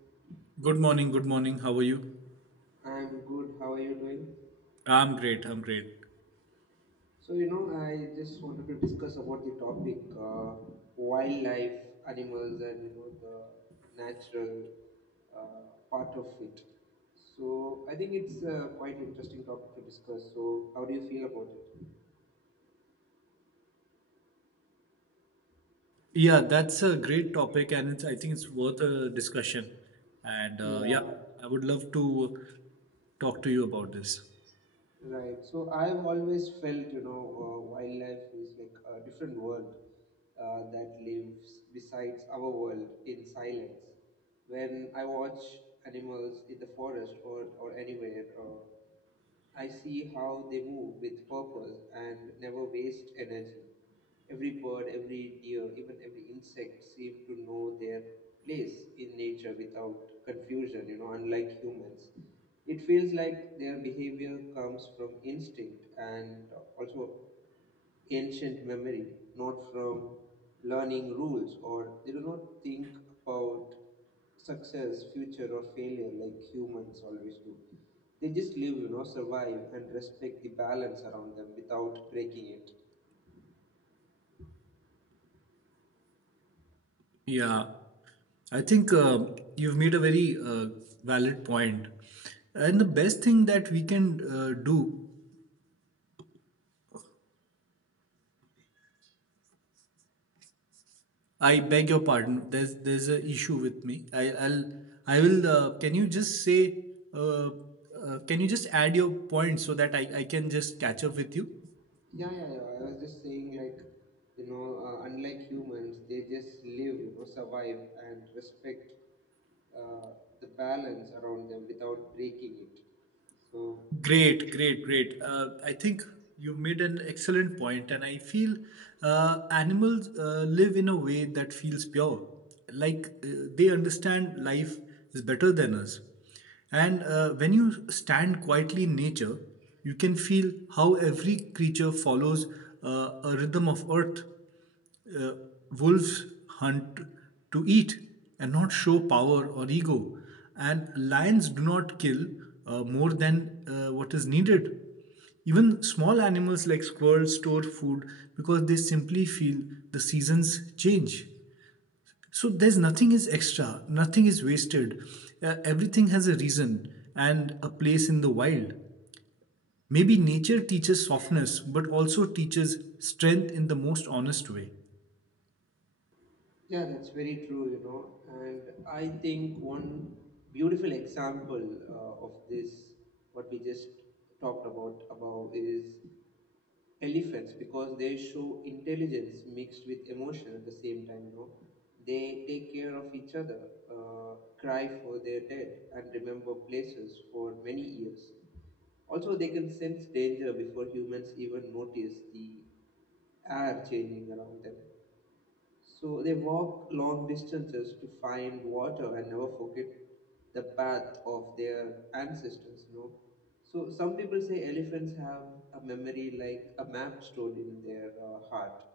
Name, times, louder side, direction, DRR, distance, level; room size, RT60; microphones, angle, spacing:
voice 1, 0.6-2.0 4.9-5.8 26.1-29.7 30.2-31.0 31.4-32.3 33.2-34.2 87.3-87.7 88.5-89.3 89.6-90.7 91.0-91.8 92.2-94.9 101.4-104.7 105.1-106.7 107.1-107.6 107.9-111.5 123.9-126.0 126.4-132.2 132.7-134.7 135.1-136.0 136.7-139.4 139.8-142.4 142.8-144.1 145.1-145.4 145.7-147.0 147.5-148.0 148.4-150.0 150.6-152.3 152.7-154.6 155.5-159.6 159.9-161.2 162.3-166.8 167.2-168.7 169.9-172.8 173.0-174.7, right 3 dB, 85° right, 10 dB, 0.7 m, -26 dB
voice 2, 2.8-4.3 7.2-13.6 13.9-14.7 15.3-16.5 17.2-21.9 30.6-31.2 35.0-39.7 40.4-43.8 44.5-45.6 45.8-48.7 49.5-53.7 54.3-58.0 58.4-60.0 60.3-62.1 62.7-67.1 68.1-70.1 70.6-72.9 73.3-73.6 74.4-77.6 78.2-82.6 83.3-83.4 112.1-113.9 114.4-118.8 119.7-120.1 120.4-122.7 123.5-123.8 124.5-124.6 176.7-180.1 180.5-182.9 183.3-183.8 184.4-185.8 187.0-191.5 192.1-198.3 199.1-202.6 203.4-204.8 205.9-209.9 210.5-213.1 213.7-218.8, equal, 60° right, 1 dB, 1.8 m, -37 dB
26.0 x 20.0 x 2.2 m, 1.1 s
head